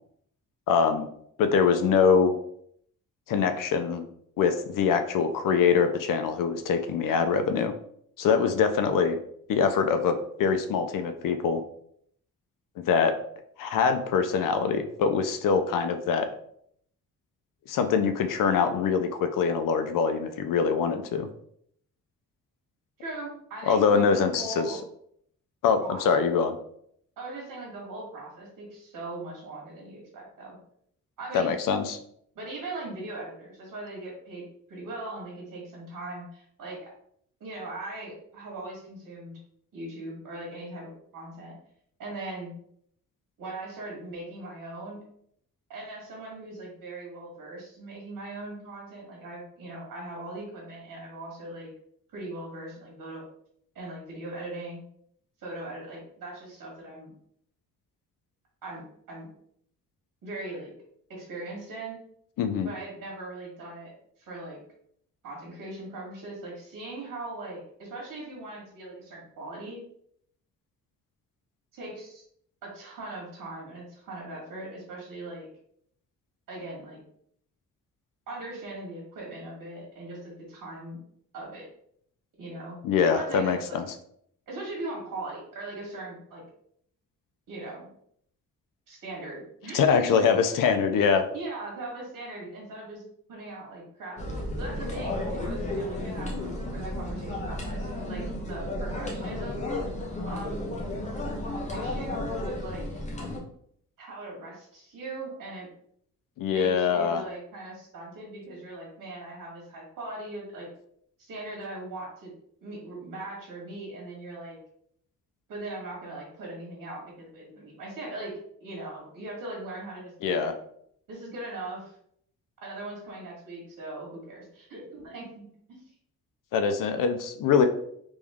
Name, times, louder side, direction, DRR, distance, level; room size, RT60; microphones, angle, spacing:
voice 1, 0.7-1.1 1.4-2.4 3.3-4.1 4.4-7.7 8.2-9.2 9.5-11.6 12.9-13.2 13.6-16.3 17.7-21.3 23.7-24.7 25.6-26.5 31.3-32.0 62.4-62.7 82.8-83.8 89.7-91.2 106.4-107.2 120.2-120.5 126.5-127.7, left 6 dB, 75° left, 8 dB, 0.5 m, -24 dB
voice 2, 23.0-24.8 25.8-26.3 27.2-30.6 31.2-31.6 32.3-34.4 34.7-36.9 37.4-39.4 39.7-41.5 42.0-42.6 43.4-45.0 45.7-51.7 52.1-53.2 53.7-54.8 55.4-57.1 58.6-59.3 60.2-60.7 61.1-62.0 62.6-63.9 64.2-64.6 65.2-69.8 71.7-72.2 72.6-75.5 76.5-77.0 78.3-81.0 81.3-81.7 82.4-82.8 83.1-83.8 84.5-86.4 87.5-87.9 88.9-90.8 91.3-99.6 100.2-100.7 101.7-102.9 104.0-105.7 106.5-110.7 111.2-112.3 112.6-114.6 115.5-120.5 121.1-122.0 122.6-125.8, right 2 dB, 80° right, -3 dB, 1.6 m, -40 dB
sound 1, 94.2-103.4, left 1 dB, 20° left, 0.9 m, -33 dB
3.5 x 3.1 x 3.5 m, 0.67 s
cardioid pair, 125°, 32 cm